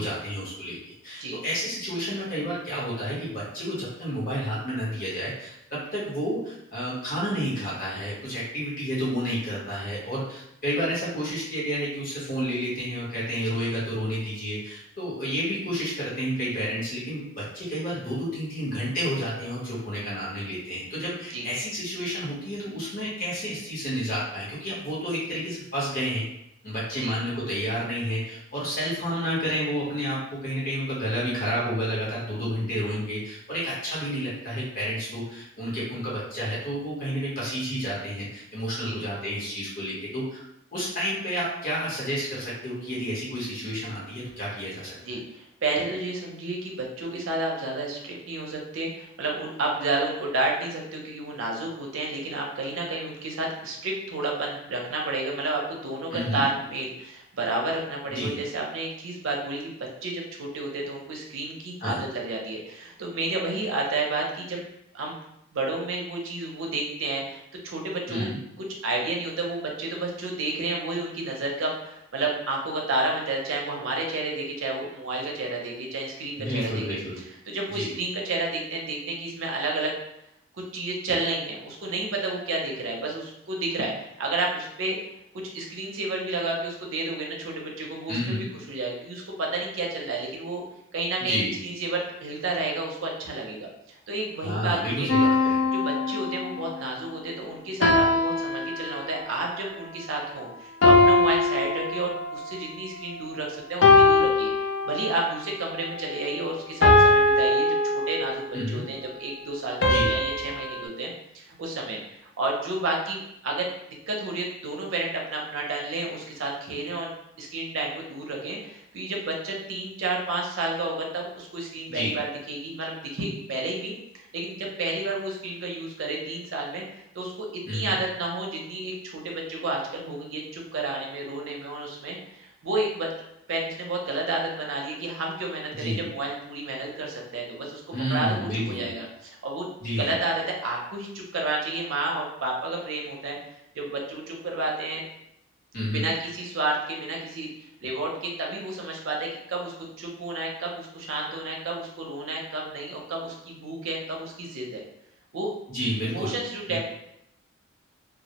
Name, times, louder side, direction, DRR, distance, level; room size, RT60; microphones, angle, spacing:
voice 1, 0.0-26.2 26.6-40.4 40.7-44.9 56.1-56.4 58.1-58.4 61.8-62.0 68.1-68.4 76.4-77.2 77.7-77.9 88.1-88.4 91.2-91.6 94.4-95.6 108.5-108.9 109.9-110.1 121.9-122.2 127.6-127.9 135.7-136.0 137.9-138.9 139.8-140.1 145.7-146.0 155.7-156.3 156.7-156.8, equal, 40° left, -7 dB, 1.0 m, -30 dB
voice 2, 44.9-64.7 64.9-65.2 65.5-68.3 68.8-79.9 80.5-85.0 85.5-90.6 90.9-95.3 95.7-104.5 104.8-108.4 108.7-113.7 114.1-117.1 117.4-133.1 133.5-137.8 138.1-139.7 140.0-143.4 143.7-145.0 145.9-147.5 147.8-154.8 155.3-155.5 156.0-156.8, right 2 dB, 75° right, 0 dB, 0.5 m, -31 dB
sound 1, 95.1-96.7 97.8-99.3 100.8-102.5 103.8-105.3 106.8-108.6 109.8-110.9, left 2 dB, 65° left, 0.4 m, -21 dB
2.3 x 2.0 x 2.8 m, 0.78 s
head